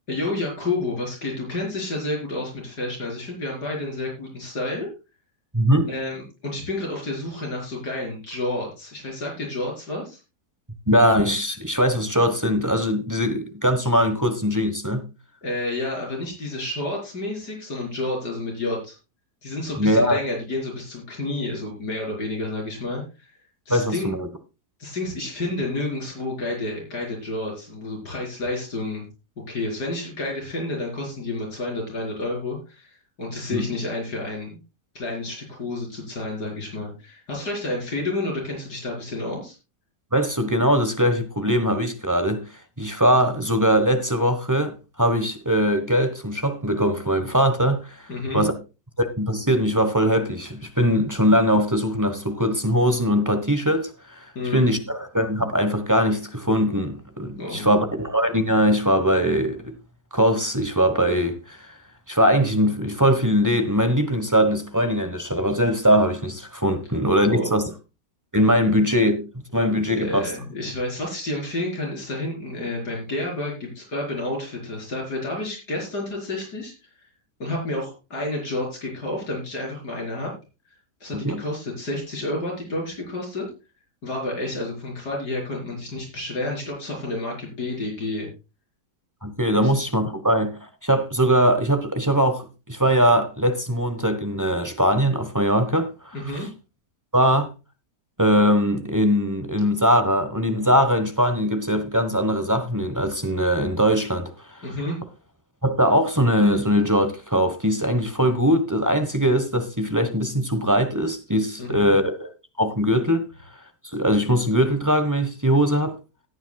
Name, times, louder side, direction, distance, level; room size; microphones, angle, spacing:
voice 1, 0.1-4.9 5.9-10.2 15.4-19.0 19.4-23.3 23.7-24.2 24.8-29.0 29.5-32.9 33.2-34.6 35.0-39.6 48.1-48.4 54.4-54.7 57.4-57.9 67.3-67.5 69.9-77.1 77.4-80.3 81.0-83.5 84.0-88.3 89.6-89.7 96.1-96.5 104.6-105.0 111.6-111.9, left 2 dB, 75° left, 5.3 m, -30 dB
voice 2, 5.5-5.9 10.9-15.0 19.8-20.2 23.7-24.3 33.5-33.6 40.1-42.4 42.8-47.9 48.3-48.5 49.0-53.9 54.5-59.8 60.1-61.6 62.1-67.6 68.3-69.3 69.5-70.3 81.1-81.4 89.2-96.1 97.1-97.5 98.2-104.3 105.6-112.3 112.6-113.3 113.9-116.0, equal, 15° right, 1.1 m, -21 dB
18.0 x 9.2 x 2.3 m
omnidirectional pair, 1.8 m